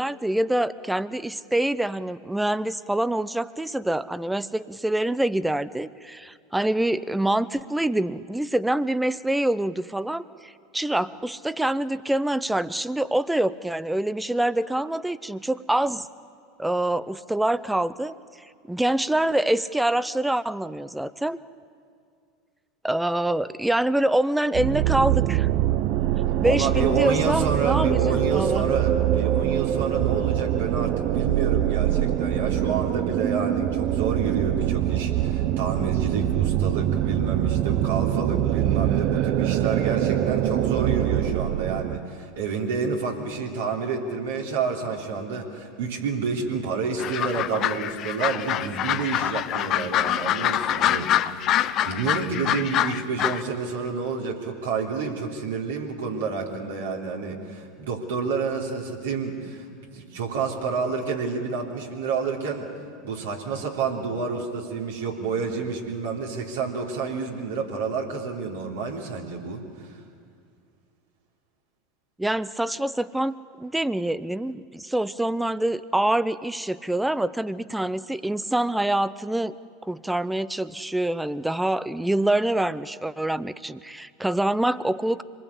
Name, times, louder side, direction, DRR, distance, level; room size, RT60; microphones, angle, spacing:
voice 1, 0.0-16.1 16.6-18.2 18.7-21.4 22.8-25.5 26.3-28.6 72.2-79.6 79.8-85.2, right 1 dB, 5° right, 17 dB, 0.7 m, -25 dB
sound 1, 24.5-42.0, right 12 dB, 55° right, 0.8 m, -24 dB
voice 2, 26.4-51.5 51.8-59.7 59.9-62.7 63.0-70.0, right 5 dB, 75° right, -1 dB, 3.4 m, -29 dB
sound 2, 47.0-53.4, left 11 dB, 45° left, 0.8 m, -25 dB
25.5 x 20.5 x 8.4 m, 2.3 s
hypercardioid pair, 85°, 0 cm